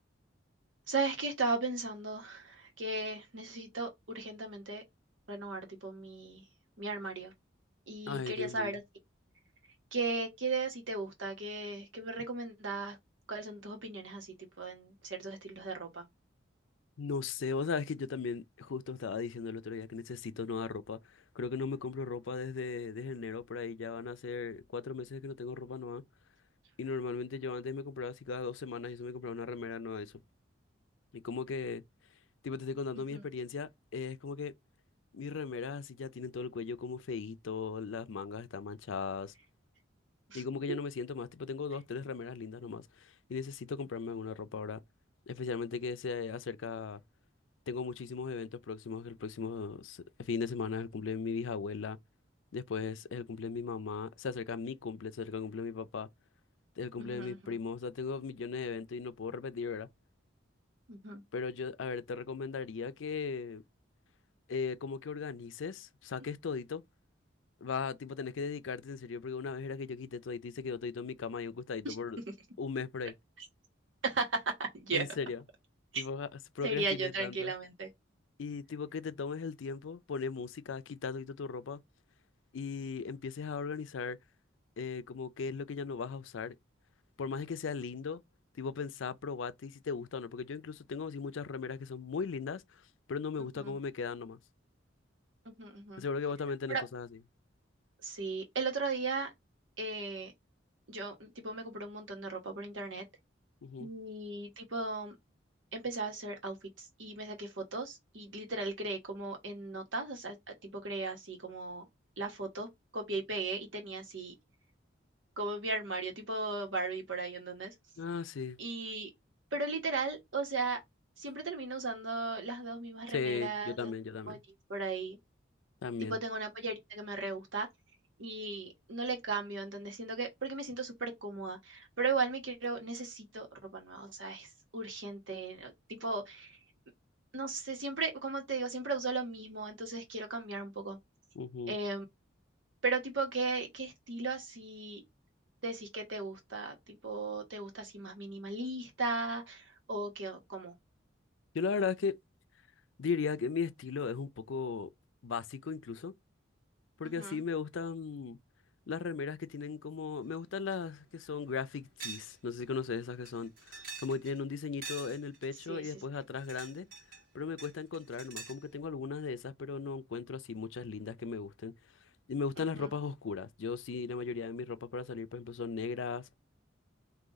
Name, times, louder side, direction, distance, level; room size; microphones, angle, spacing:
voice 1, 0.9-4.8 5.3-6.4 6.8-7.3 7.9-8.8 9.9-13.0 13.3-16.1 32.9-33.2 40.3-40.4 40.7-40.8 57.0-57.4 60.9-61.2 71.8-71.9 74.0-75.0 75.9-76.0 76.6-77.9 93.4-93.8 95.4-96.0 96.7-96.8 98.0-99.3 99.8-100.3 100.9-103.0 103.8-105.1 105.7-110.4 110.6-111.9 112.2-112.7 112.9-114.3 115.4-117.7 118.6-119.1 119.5-120.8 121.2-123.9 124.3-124.4 124.7-125.2 126.0-127.7 128.2-136.6 137.3-141.0 141.7-142.0 142.8-145.0 145.6-150.7 157.0-157.4 165.7-165.8 172.7-172.9, right 3 dB, 80° right, 1.4 m, -36 dB
voice 2, 8.1-8.7 17.0-21.0 21.3-26.0 26.8-30.1 31.1-31.8 32.4-34.5 35.1-39.3 40.3-44.8 45.3-47.0 47.7-52.0 52.5-56.1 56.8-59.9 61.3-63.6 64.5-66.8 67.6-72.2 72.6-73.1 74.9-75.4 75.9-76.3 76.5-77.5 78.4-81.8 82.5-84.2 84.8-86.6 87.2-88.2 88.6-92.8 93.1-94.4 96.0-97.1 103.6-103.9 118.0-118.6 123.1-124.4 125.8-126.2 141.4-141.8 151.5-152.1 153.0-154.9 155.2-156.1 157.0-158.4 158.9-166.9 167.3-171.7 172.3-176.4, left 5 dB, 85° left, 0.5 m, -37 dB
sound 1, 160.7-160.8 161.2-161.3 162.0-162.3 162.6-162.7 163.3-164.4 164.8-165.5 166.2-167.2 167.6-168.7, right 4 dB, 50° right, 1.6 m, -45 dB
4.0 x 2.7 x 3.7 m
head